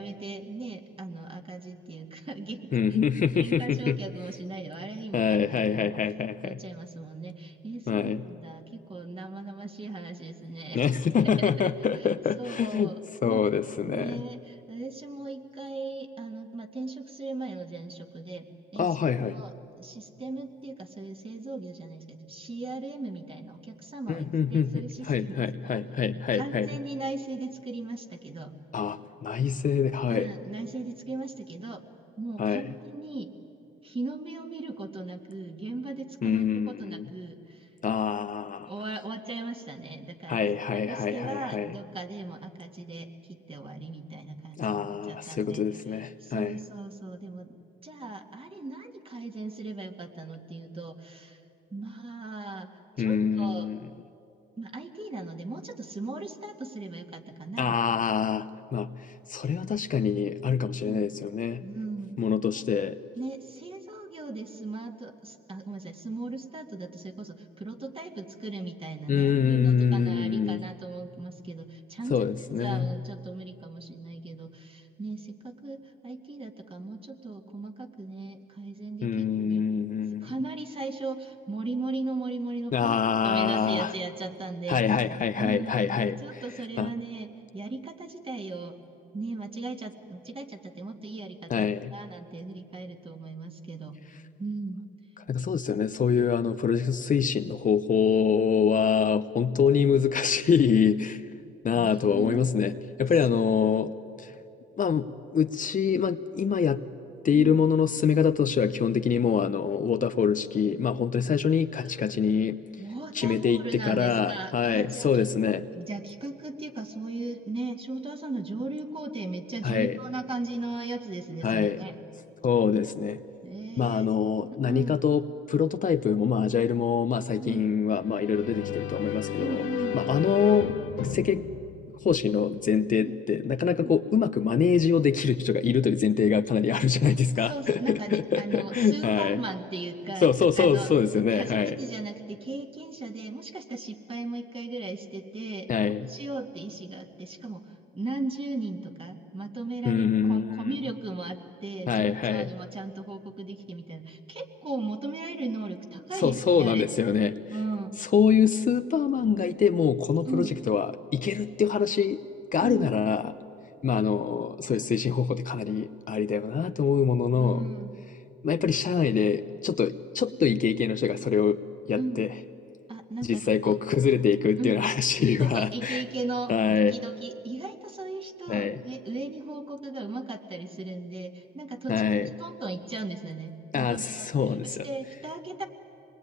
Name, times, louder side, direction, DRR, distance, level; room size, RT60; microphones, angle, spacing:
voice 1, 0.0-2.7 3.3-6.0 6.4-10.8 11.2-11.7 12.0-12.1 12.4-13.4 13.9-18.5 18.7-18.9 19.2-25.8 26.3-28.5 30.1-31.8 32.2-33.3 33.8-37.7 38.7-45.6 45.9-51.4 51.7-52.7 53.0-53.7 54.6-57.7 60.8-61.1 61.6-62.2 62.5-62.6 63.1-72.3 72.6-79.6 80.2-82.9 83.2-84.8 85.4-88.8 89.1-94.0 94.4-94.8 101.7-102.5 103.3-103.6 107.3-107.6 111.8-111.9 112.8-115.2 115.7-122.0 123.4-124.1 124.4-125.0 127.4-127.7 129.4-130.0 133.0-133.1 133.8-134.0 137.4-140.9 141.3-145.7 146.1-156.9 157.5-157.9 160.2-160.5 162.6-162.9 167.4-167.9 172.0-172.2 172.9-173.8 174.6-174.8 175.4-185.6, right 2 dB, 25° right, 5 dB, 2.2 m, -37 dB
voice 2, 2.7-4.0 5.1-6.6 7.9-8.2 10.7-12.9 13.2-14.2 18.8-19.4 24.1-26.7 28.7-30.3 32.4-32.7 36.2-37.1 37.8-38.7 40.3-41.7 44.6-46.6 53.0-53.8 57.6-61.6 62.2-63.0 69.1-70.6 72.1-72.9 79.0-80.3 82.7-83.9 84.7-86.4 86.8-86.9 91.5-91.9 95.3-101.2 101.6-102.7 103.0-103.9 104.2-104.3 104.8-105.1 105.3-106.8 107.2-112.6 113.1-115.7 119.6-120.0 121.4-121.8 122.4-123.2 123.8-129.6 129.9-130.7 131.1-131.4 132.0-139.4 140.2-141.8 145.7-146.1 149.8-150.7 151.9-152.5 156.1-157.4 158.0-162.2 162.5-163.3 163.8-167.6 168.4-171.6 171.8-172.3 173.3-176.0 176.5-177.0 178.5-178.8 181.9-182.3 183.7-184.9, left 7 dB, 40° left, 11 dB, 0.8 m, -25 dB
sound 1, 127.9-132.7, left 10 dB, 80° left, 1.5 m, -33 dB
26.0 x 20.5 x 9.7 m, 2.8 s
cardioid pair, 90°, 20 cm